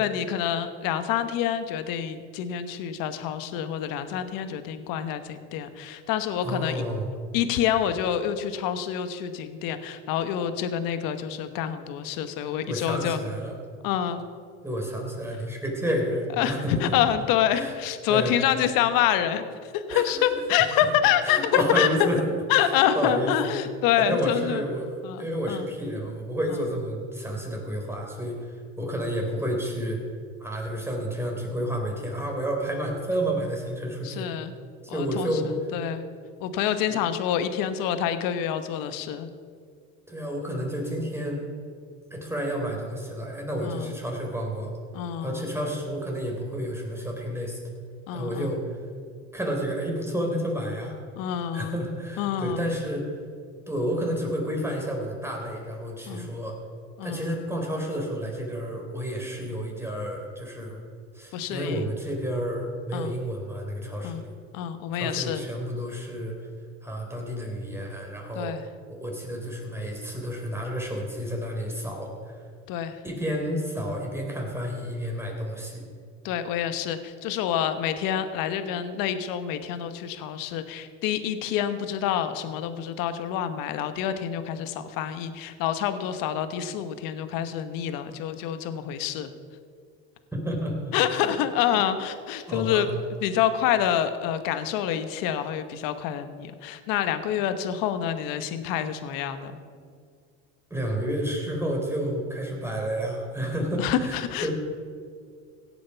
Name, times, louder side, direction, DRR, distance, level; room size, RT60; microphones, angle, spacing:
voice 1, 0.0-6.8 7.3-13.2 13.8-14.2 16.4-16.5 16.8-19.4 19.7-22.1 22.5-24.6 25.0-25.6 34.0-34.5 34.9-35.3 35.7-36.1 36.4-39.3 43.6-43.9 44.9-45.5 48.1-48.5 51.2-51.8 52.2-52.6 56.1-56.3 57.0-57.3 61.3-61.8 62.9-63.2 64.0-64.2 64.5-65.5 68.3-68.6 72.7-73.0 76.2-89.3 90.9-92.9 93.2-99.6 103.8-104.5, left 10 dB, 65° left, 10 dB, 1.2 m, -27 dB
voice 2, 6.4-7.1 12.7-13.6 14.6-16.9 17.5-17.7 18.1-18.3 19.9-20.4 21.2-22.2 22.6-23.3 24.0-30.0 30.4-34.3 34.9-35.8 36.9-37.0 40.1-41.5 42.1-44.7 45.2-47.6 48.1-48.8 49.3-50.9 51.5-53.2 53.7-56.6 57.0-60.8 61.1-64.3 64.9-66.3 66.8-72.4 73.0-75.8 90.3-90.8 91.1-91.4 91.7-91.8 92.5-92.9 100.7-104.5, equal, 5° right, 0 dB, 3.6 m, -30 dB
17.0 x 7.7 x 5.8 m, 2.1 s
supercardioid pair, 100°, 36 cm